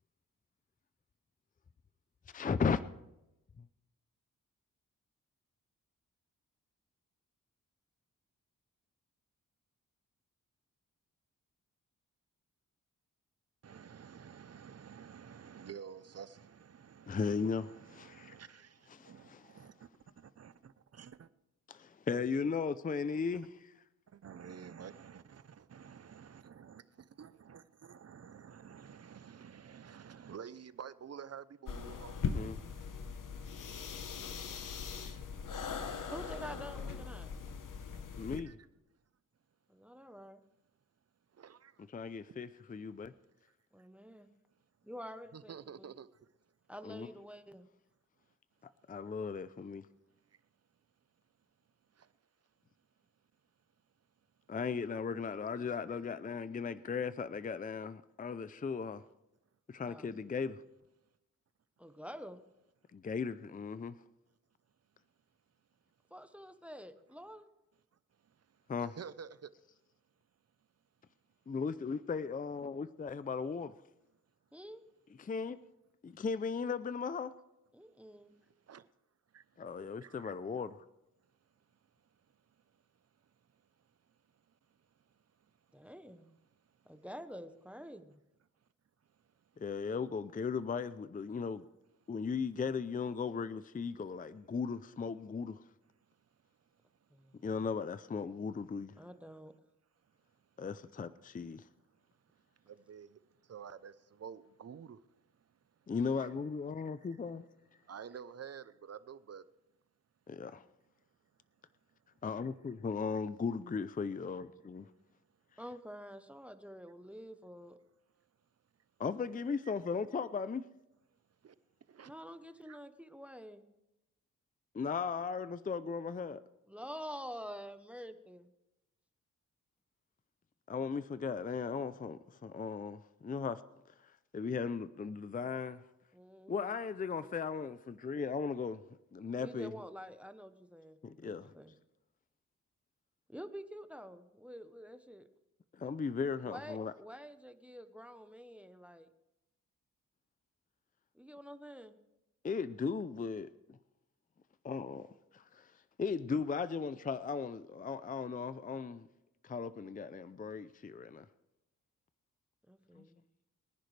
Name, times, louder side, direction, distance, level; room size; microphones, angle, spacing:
voice 1, 2.3-2.8 3.6-3.7 17.1-18.4 18.9-19.6 21.7-23.7 32.3-32.6 38.2-38.5 41.9-43.1 46.8-47.1 48.9-49.9 54.5-59.0 59.7-60.6 62.9-63.9 68.7-69.0 71.5-73.7 75.2-75.6 76.0-77.3 79.6-80.8 89.6-91.6 92.1-95.6 97.4-98.9 100.6-101.6 105.9-107.4 110.3-110.6 112.2-114.9 119.0-120.7 124.7-126.4 130.7-133.6 134.0-135.8 136.5-138.8 139.1-139.7 141.0-141.5 145.7-146.9 152.4-153.5 154.6-155.1 155.3-155.7 156.0-159.1 159.4-161.2 163.0-163.1, left 5 dB, 25° left, 0.5 m, -37 dB
voice 2, 13.6-19.9 20.2-21.3 24.1-32.2 35.0-35.2 38.2-38.6 41.3-41.8 42.1-42.3 45.3-46.1 51.9-52.1 68.3-69.5 78.7-78.8 79.3-79.4 80.0-80.4 85.4-85.5 102.3-105.0 107.8-109.4 121.4-121.5 121.9-122.1 122.7-122.8, right 7 dB, 50° right, 0.8 m, -51 dB
sound 1, 31.7-38.4, left 6 dB, 80° left, 1.1 m, -40 dB
voice 3, 36.1-37.3 39.7-40.4 43.7-44.3 44.8-45.9 46.7-47.7 59.9-60.2 61.8-62.4 66.1-67.5 74.5-74.9 77.7-78.3 85.7-86.4 86.8-88.2 97.1-97.4 99.0-99.5 115.6-117.8 122.1-123.7 126.7-128.5 136.1-136.7 139.4-141.7 143.3-145.3 146.4-149.1 151.1-152.0 162.7-163.2, equal, 5° right, 0.9 m, -48 dB
24.0 x 10.5 x 3.3 m
cardioid pair, 85°, 31 cm